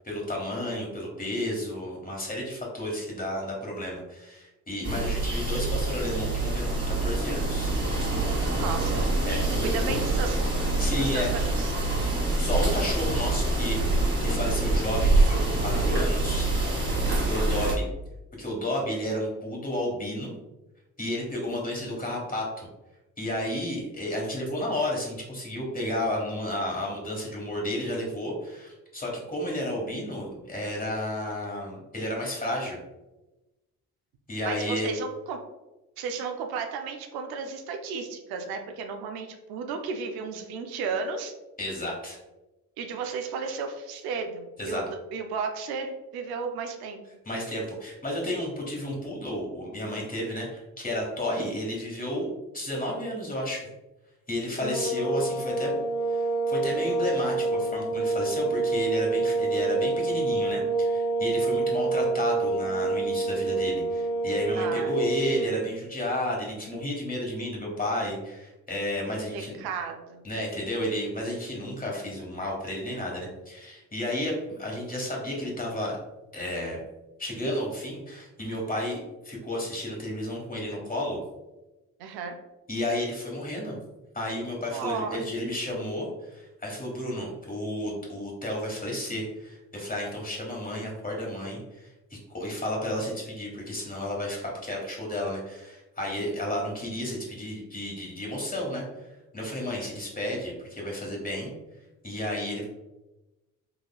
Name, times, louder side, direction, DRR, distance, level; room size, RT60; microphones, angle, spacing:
voice 1, 0.0-7.7 9.3-9.9 10.8-11.3 12.4-16.5 17.0-17.9 18.4-20.3 21.0-22.7 23.2-32.8 34.3-34.9 41.6-42.2 44.6-44.8 47.2-53.7 54.3-55.7 56.1-69.6 70.2-76.0 76.3-76.8 77.2-79.0 79.2-81.2 82.7-83.8 84.1-99.1 99.3-101.5 102.0-102.7, left 1 dB, 25° left, -2 dB, 1.4 m, -32 dB
sound 1, 4.8-17.8, right 2 dB, 30° right, 1.5 m, -25 dB
voice 2, 8.5-9.1 9.6-10.4 11.0-11.7 34.4-35.4 36.0-41.3 42.8-44.8 45.1-47.0 64.6-65.0 69.3-70.2 82.0-82.4 84.7-85.3, right 5 dB, 85° right, 5 dB, 0.5 m, -34 dB
sound 2, 54.6-65.6, right 3 dB, 75° left, 0.7 m, -27 dB
3.9 x 2.9 x 2.3 m, 1.0 s
supercardioid pair, 50°, 36 cm